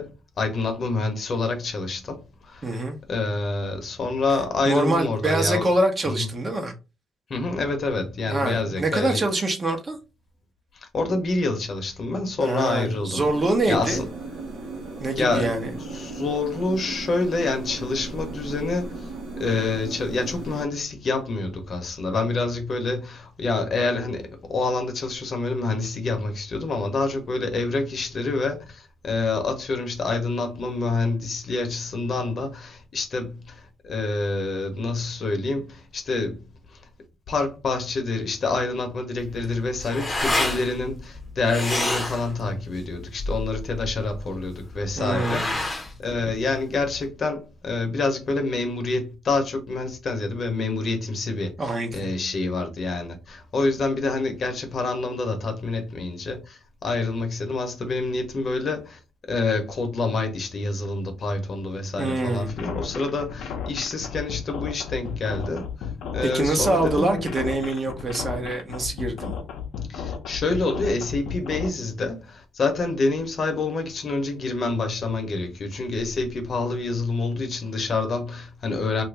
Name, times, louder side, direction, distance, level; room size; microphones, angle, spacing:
voice 1, 0.0-2.8 3.1-5.7 6.0-6.3 7.3-9.2 10.7-13.2 13.7-14.0 15.2-19.1 19.4-36.8 37.3-59.0 59.3-67.3 69.9-79.0, left 3 dB, 50° left, 0.8 m, -27 dB
voice 2, 2.6-3.0 4.7-6.7 8.3-10.0 12.4-14.0 15.0-15.7 45.0-45.5 51.6-52.1 62.0-62.5 66.2-69.3, right 2 dB, 35° right, 0.9 m, -25 dB
sound 1, 13.2-20.7, right 3 dB, 80° right, 1.0 m, -36 dB
sound 2, 39.2-47.1, left 1 dB, 15° left, 0.7 m, -30 dB
sound 3, 62.4-71.7, left 7 dB, 80° left, 0.5 m, -33 dB
2.8 x 2.5 x 3.3 m
cardioid pair, 90°, 0 cm